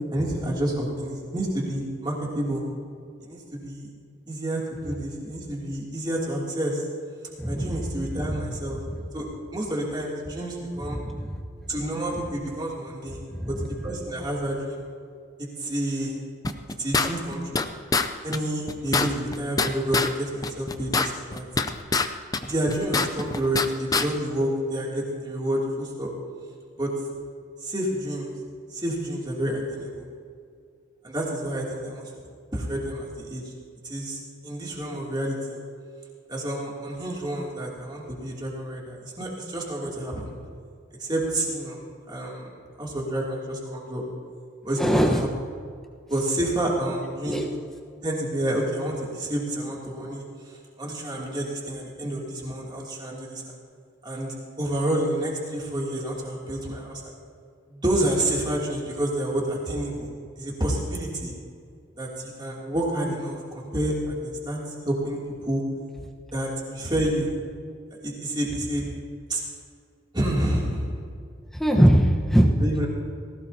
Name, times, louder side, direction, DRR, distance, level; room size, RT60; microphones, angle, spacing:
voice 1, 0.1-2.6 3.2-3.9 4.3-6.8 7.5-8.8 9.1-9.3 9.5-11.0 11.7-13.5 13.8-14.8 15.4-16.1 16.8-17.6 18.2-21.4 22.4-26.1 26.8-26.9 27.6-28.3 28.7-30.0 31.0-32.1 32.5-33.4 33.8-35.6 36.3-40.3 41.0-41.8 42.1-42.5 42.8-44.0 44.6-45.3 46.1-47.5 48.0-53.4 54.0-57.0 57.7-60.1 60.4-61.3 62.0-64.6 64.8-65.6 66.3-67.3 68.0-68.9 69.3-69.4 70.1-71.0 72.6-72.9, right 1 dB, 20° right, -3 dB, 2.9 m, -29 dB
voice 2, 7.4-7.8 8.1-8.2 11.0-11.3 13.3-13.5 44.8-45.3 47.3-47.5 71.5-72.7, equal, ahead, 1 dB, 1.1 m, -21 dB
sound 1, 16.4-17.7 17.9-18.1 18.3-18.4 18.7-20.1 20.4-22.1 22.3-23.7 23.9-24.1, left 4 dB, 20° left, 0.5 m, -24 dB
19.0 x 17.0 x 2.9 m, 2.3 s
head